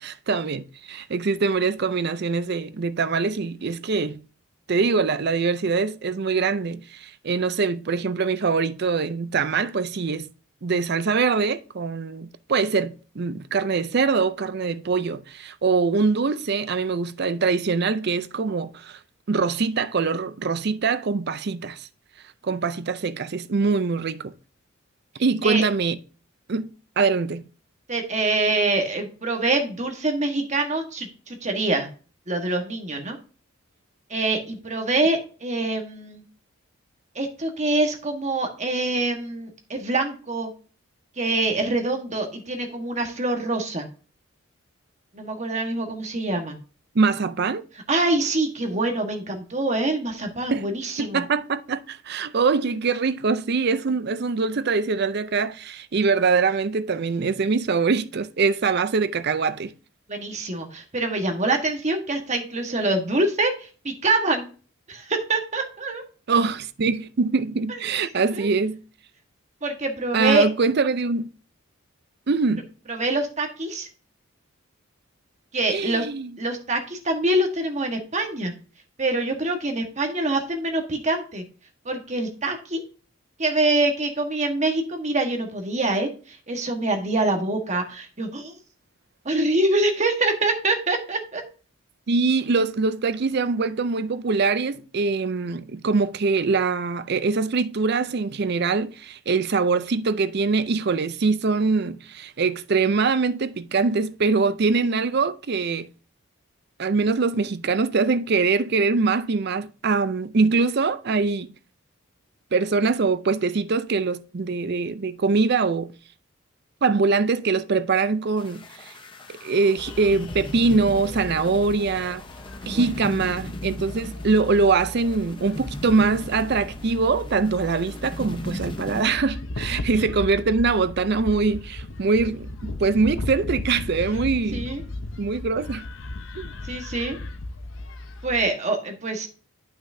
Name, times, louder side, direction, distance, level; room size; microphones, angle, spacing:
voice 1, 0.0-4.2 4.7-10.3 10.6-19.0 19.3-21.9 22.4-24.3 25.2-26.0 26.5-27.5 46.9-47.7 50.5-50.7 51.0-59.7 66.3-68.8 70.1-71.3 72.3-72.7 75.7-76.3 92.1-105.9 106.8-111.5 112.5-115.9 116.8-118.6 119.3-122.2 122.7-134.7 135.2-135.8 136.4-136.5, right 4 dB, 50° right, 0.5 m, -23 dB
voice 2, 27.9-31.9 32.3-33.2 34.1-36.2 37.1-40.5 41.2-43.8 45.1-46.6 47.9-51.2 60.1-64.5 64.9-66.0 68.3-68.5 69.6-70.5 72.9-73.9 75.5-76.0 76.4-78.5 79.0-81.4 81.8-82.8 83.4-88.5 89.2-91.4 122.6-122.9 129.7-130.1 134.5-134.8 136.6-137.2 138.2-139.3, right 2 dB, 35° right, 1.5 m, -25 dB
sound 1, 118.4-129.0, left 1 dB, 25° left, 0.9 m, -38 dB
sound 2, 119.8-138.5, left 2 dB, 65° left, 0.8 m, -36 dB
9.7 x 5.9 x 2.7 m
head